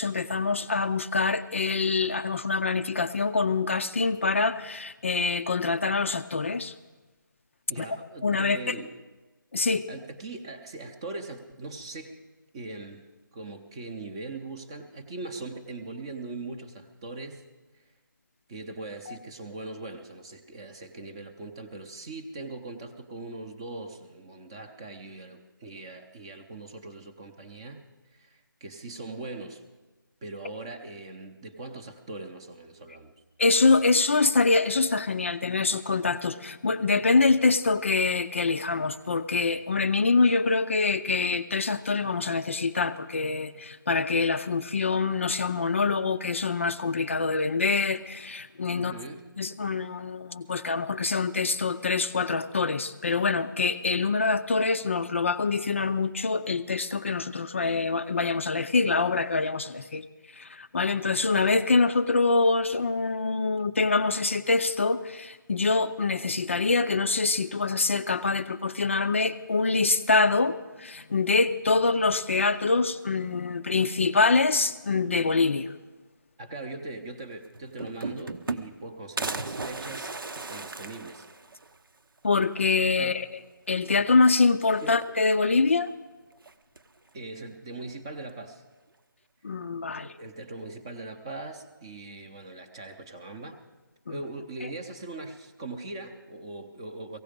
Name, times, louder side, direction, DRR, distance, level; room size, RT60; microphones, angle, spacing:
voice 1, 0.0-6.7 7.8-7.9 8.2-8.8 9.5-9.9 19.1-19.2 33.4-48.9 49.4-60.1 60.3-75.7 82.2-83.2 83.7-85.9 89.4-90.1 94.1-94.2, left 4 dB, 35° left, 10 dB, 0.4 m, -25 dB
voice 2, 7.7-9.0 9.9-12.2 12.5-17.5 17.7-17.8 18.5-27.9 28.1-29.6 30.2-33.1 48.7-49.2 76.4-81.3 83.0-83.2 84.8-85.0 87.1-88.6 90.0-93.6 94.1-97.2, right 2 dB, 15° right, 7 dB, 0.6 m, -40 dB
sound 1, 77.2-77.3 77.5-78.8 79.2-81.8 82.2-82.3 82.5-82.6 83.8-84.3 84.6-85.4 86.4-87.0, right 3 dB, 85° right, 0.9 m, -36 dB
17.0 x 16.0 x 5.1 m, 1.2 s
figure-of-eight pair, 170°, 11 cm